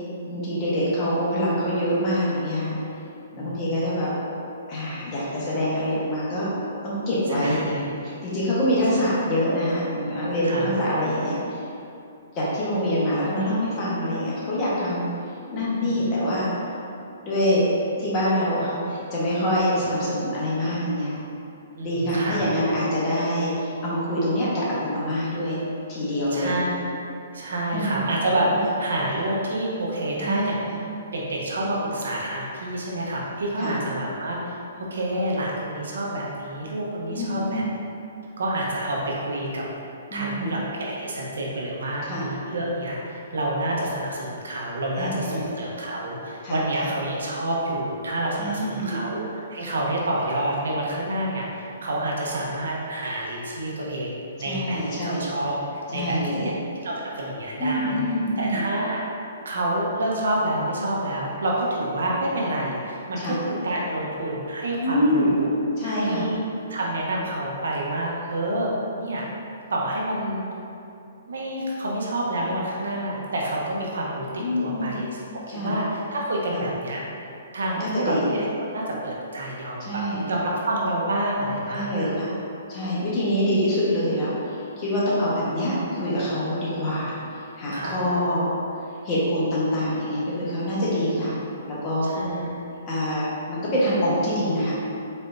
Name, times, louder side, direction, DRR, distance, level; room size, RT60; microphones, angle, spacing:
voice 1, 0.3-2.7 3.3-4.1 4.7-6.5 6.8-11.7 12.3-15.1 15.5-16.5 17.2-17.7 18.0-21.2 21.8-25.6 25.9-26.5 27.7-27.8 28.5-28.6 30.2-30.5 33.6-33.7 37.1-37.7 40.1-40.6 42.1-42.2 45.0-45.5 46.4-46.6 48.4-49.1 54.5-55.2 55.9-56.5 57.6-58.6 63.2-63.4 64.8-65.4 65.8-66.3 74.4-75.0 75.5-75.8 76.5-76.6 77.8-78.3 79.8-80.3 81.7-82.3 82.7-88.5 89.0-91.4 91.7-92.1 92.9-94.7, equal, 30° left, -8 dB, 1.1 m, -25 dB
voice 2, 3.3-3.7 7.3-7.9 10.4-10.8 15.6-16.0 21.7-22.5 26.3-26.8 27.3-30.6 31.1-37.6 38.4-39.6 40.1-56.5 56.8-58.0 58.4-59.0 59.4-63.4 63.6-65.5 65.8-66.4 66.7-69.2 69.7-70.5 71.3-75.1 75.5-77.0 77.5-80.0 80.3-82.1 85.0-85.4 87.7-88.2 92.0-92.5, right 1 dB, 80° right, -3 dB, 0.8 m, -28 dB
4.2 x 3.4 x 2.6 m, 2.6 s
hypercardioid pair, 150°, 0 cm